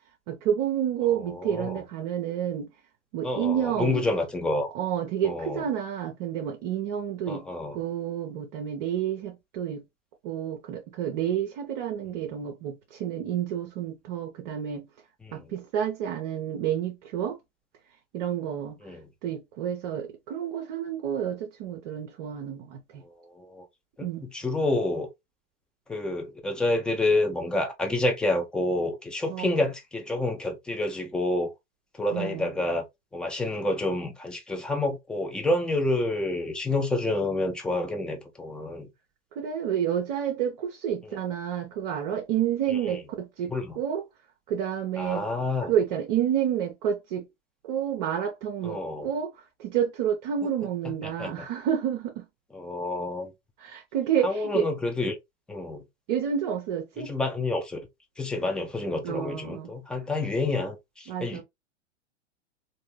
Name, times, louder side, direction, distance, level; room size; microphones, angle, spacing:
voice 1, 0.3-2.7 3.1-4.1 4.7-7.4 7.7-9.8 10.2-14.9 15.3-17.4 18.1-19.0 19.2-23.0 24.0-24.2 29.3-29.6 32.1-32.5 39.3-44.0 44.5-45.3 45.6-47.3 47.6-52.3 53.6-54.7 56.1-57.1 59.0-59.7 61.1-61.4, right 9 dB, 40° right, 0.8 m, -29 dB
voice 2, 1.1-1.8 3.2-4.7 5.2-5.6 7.3-7.8 15.2-15.4 18.8-19.0 23.3-23.6 24.0-24.1 24.3-25.1 25.9-31.5 32.0-32.8 33.1-38.9 41.0-41.1 42.7-43.0 43.5-43.7 45.0-45.7 48.6-49.1 50.8-51.5 52.5-53.3 54.2-55.1 55.5-55.8 57.0-57.8 58.2-61.4, left 2 dB, 5° left, 0.4 m, -28 dB
3.7 x 2.7 x 3.1 m
figure-of-eight pair, 100°, 36 cm